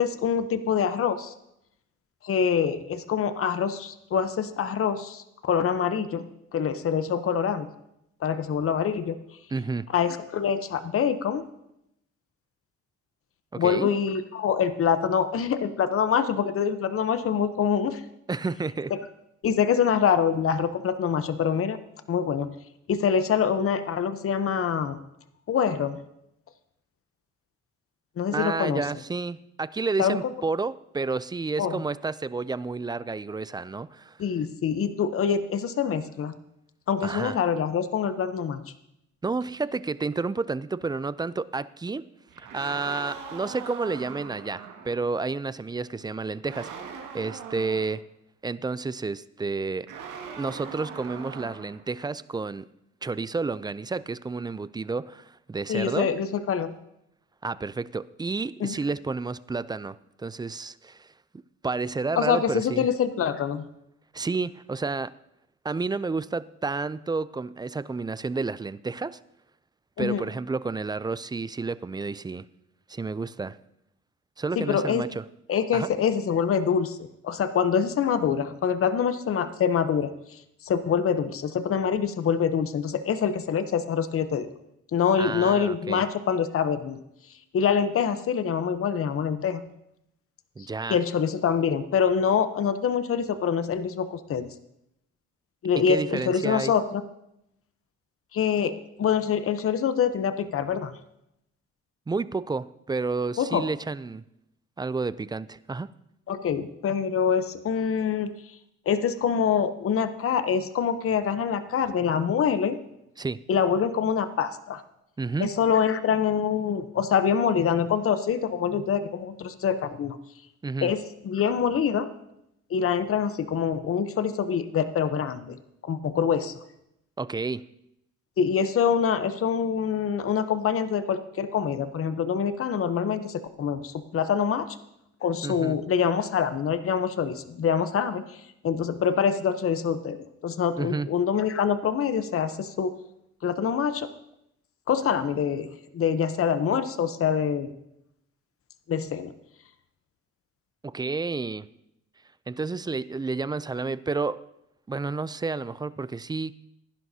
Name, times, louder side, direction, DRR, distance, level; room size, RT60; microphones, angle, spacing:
voice 1, 0.0-1.3 2.2-6.3 6.5-7.7 8.2-9.2 9.9-11.4 13.6-18.0 19.4-21.8 22.1-22.5 22.9-25.0 25.5-26.0 28.2-28.8 30.0-30.2 31.6-31.8 34.2-36.3 36.9-38.6 55.7-56.7 58.6-58.8 62.2-63.7 70.0-70.2 74.6-75.1 75.5-77.0 77.2-80.1 80.6-84.5 84.9-87.0 87.5-89.6 90.9-94.5 95.6-97.0 98.3-100.9 103.4-103.7 106.3-108.3 108.9-112.8 113.5-114.8 115.4-120.2 120.8-122.1 122.7-125.6 125.8-126.5 128.4-134.7 135.2-138.3 138.6-142.9 143.4-144.1 144.9-145.7 145.9-147.7 148.9-149.3, left 7 dB, 45° left, 11 dB, 0.8 m, -25 dB
voice 2, 9.5-9.9 13.5-13.9 18.3-18.9 28.3-34.2 37.0-37.4 39.2-42.1 42.4-46.7 47.1-48.0 48.4-49.9 50.4-52.7 53.0-56.1 57.4-62.9 64.1-65.1 65.6-69.2 70.0-72.5 72.9-73.6 74.4-75.2 75.7-75.9 85.2-86.0 90.6-91.0 95.8-96.7 102.1-104.2 104.8-105.9 113.2-113.4 115.2-115.5 120.6-120.9 127.2-127.6 135.4-135.8 140.8-141.1 150.8-151.7 152.5-154.4 154.9-156.5, right 4 dB, 15° right, 17 dB, 0.3 m, -30 dB
sound 1, 42.3-45.0 46.4-47.9 49.9-51.8, right 6 dB, 90° right, 1.9 m, -40 dB
16.0 x 11.0 x 2.8 m, 0.80 s
cardioid pair, 90°, 30 cm